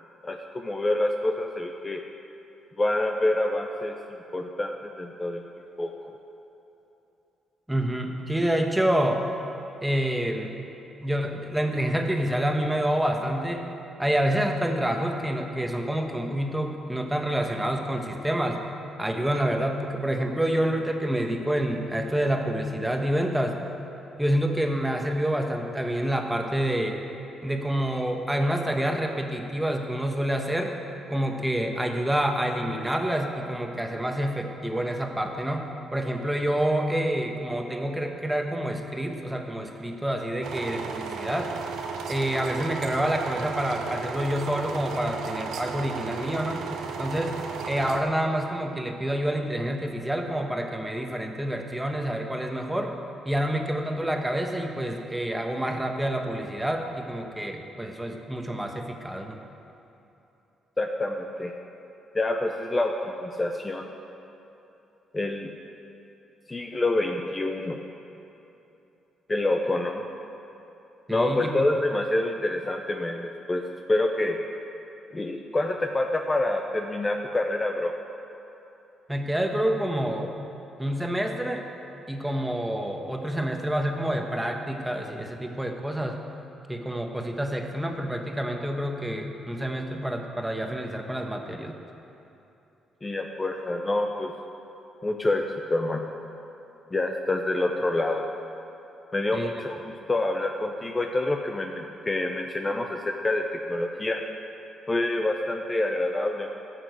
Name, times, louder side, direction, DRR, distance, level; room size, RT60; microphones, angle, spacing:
voice 1, 0.2-2.0 2.8-3.9 4.3-5.4 5.8-6.1 60.8-61.5 62.1-63.9 65.1-65.5 66.5-67.8 69.3-70.0 71.1-73.6 73.9-74.4 75.1-77.9 93.0-94.3 95.0-95.4 95.7-96.1 96.9-98.2 99.1-99.8 100.1-104.2 104.9-106.5, left 2 dB, 20° left, 3 dB, 0.7 m, -27 dB
voice 2, 7.7-9.2 9.8-10.5 11.0-13.6 14.0-18.6 19.0-23.6 24.2-27.0 27.4-30.7 31.1-41.5 42.1-46.6 47.0-47.4 47.7-52.9 53.2-59.4 71.1-71.6 79.1-80.3 80.8-81.7 82.1-86.2 86.7-91.8 99.3-99.5, right 1 dB, 5° right, 3 dB, 1.2 m, -27 dB
sound 1, 40.4-48.0, right 5 dB, 80° right, 0.9 m, -34 dB
12.0 x 6.3 x 8.0 m, 2.9 s
cardioid pair, 90°, 0 cm